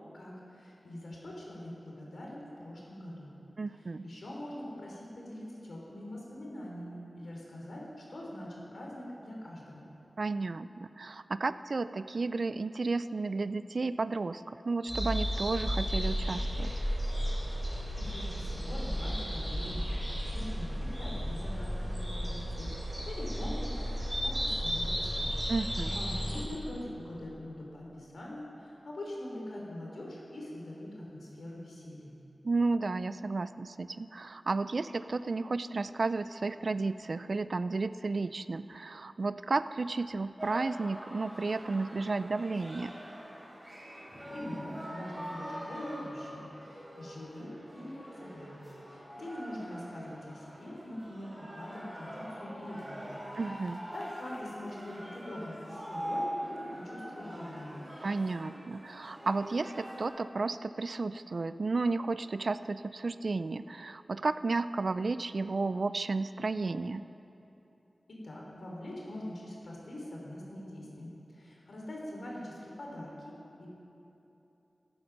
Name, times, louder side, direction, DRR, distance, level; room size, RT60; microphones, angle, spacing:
voice 1, 0.1-3.3 3.7-9.9 18.0-25.4 25.8-32.1 44.3-53.2 53.9-57.9 68.1-73.7, left 1 dB, 75° left, -3 dB, 3.2 m, -43 dB
voice 2, 3.6-4.1 10.2-16.7 25.5-25.9 32.4-43.0 53.4-53.8 58.0-67.0, right 3 dB, 60° right, 14 dB, 0.3 m, -33 dB
sound 1, 14.9-26.4, equal, 5° right, 3.1 m, -33 dB
sound 2, 40.4-60.1, equal, 25° right, 3.5 m, -43 dB
15.5 x 9.2 x 5.9 m, 3.0 s
wide cardioid pair, 85°, 0 cm